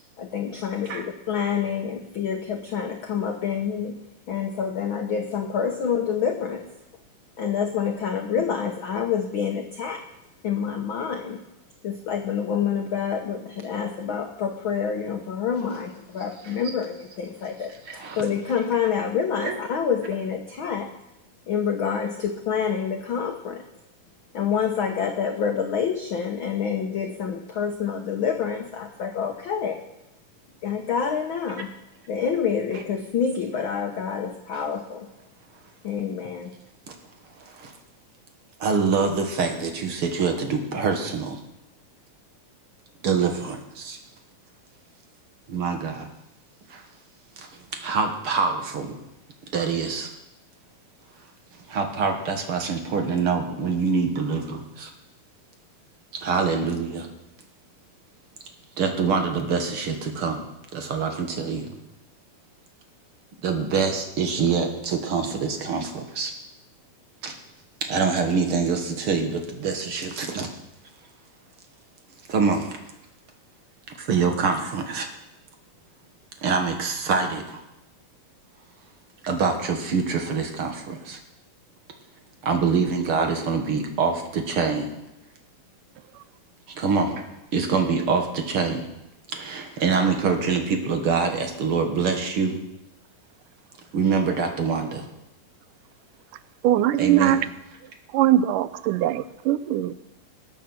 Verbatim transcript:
I think trying to do the planning, and fear kept trying to come up in me. And so then I did some personal deliverance. And that's when I kind of realized I was being attacked in my mind. Just like when the woman of God had asked about for prayer, you know, for her mind, about remembering and things like that. So they come finally I realized I was being attacked in regards to planning the conference. And once I got that revelation and then did some personal deliverance, I was like, okay, I got it now. The enemy is sneaky, but our God is powerful. Amen. I love the fact that you said you had to do personal deliverance. My God. How powerful that is. How powerful. That's why it's important to know when you need deliverance. Hallelujah. Doctor Wanda, the best is yet to come. That's all I can tell you. The best is yet to come for this conference. I don't have anything else to tell you, but the best is yet to come. Come on. For your conference. And I'm excited about your future for this conference. I'm believing God is going to be off the chain. Come on. It's going to be off the chain. And I'm encouraging the people of God, as the Lord bless you. Remember Doctor Wanda. Oh, I did not corn dogs today. Mm-mm.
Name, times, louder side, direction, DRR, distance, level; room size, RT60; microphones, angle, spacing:
voice 1, 0.2-4.0 4.3-6.6 7.4-10.0 10.4-11.4 11.8-20.9 21.5-23.6 24.3-29.8 30.6-31.7 32.1-35.1 35.8-36.5, left 7 dB, 80° left, 5 dB, 1.1 m, -27 dB
voice 2, 16.2-16.9 17.9-18.9 19.3-19.6 32.7-32.8 34.5-34.7 36.9-37.0 37.4-37.7 38.6-41.4 43.0-44.0 45.5-46.1 46.7-46.8 47.4-47.5 47.8-49.0 49.5-50.1 51.7-54.9 56.2-57.1 58.8-60.5 60.7-61.8 63.4-66.3 67.2-67.4 67.8-70.6 72.3-72.8 74.0-75.1 76.4-77.6 79.2-81.2 82.4-84.9 86.7-87.2 87.5-88.9 89.3-92.6 93.9-95.1 97.0-97.4, right 5 dB, 50° right, 4 dB, 2.2 m, -25 dB
voice 3, 96.6-97.5 98.1-99.9, right 12 dB, 90° right, 14 dB, 2.3 m, -21 dB
20.0 x 8.4 x 6.3 m, 0.89 s
omnidirectional pair, 3.6 m